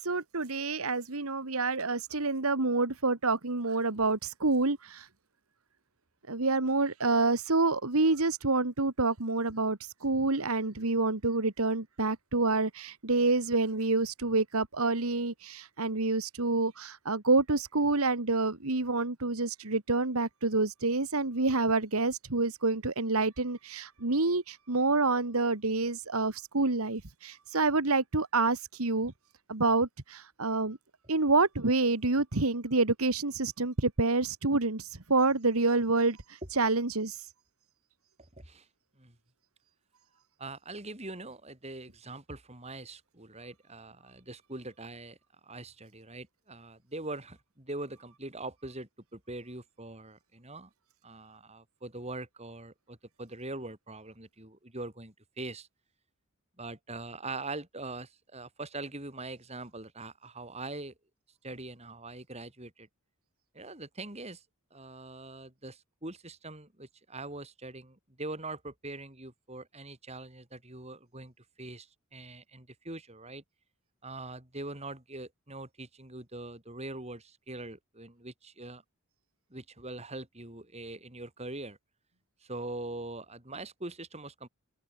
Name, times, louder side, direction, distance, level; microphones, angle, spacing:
voice 1, 0.0-5.1 6.3-29.1 29.5-30.8 31.1-37.3, right 3 dB, 75° right, 1.9 m, -28 dB
voice 2, 40.4-45.2 45.4-50.7 51.0-55.7 56.6-60.9 61.4-62.9 63.5-64.4 64.7-73.4 74.0-78.8 79.5-81.8 82.4-84.5, right 2 dB, 30° right, 5.1 m, -42 dB
head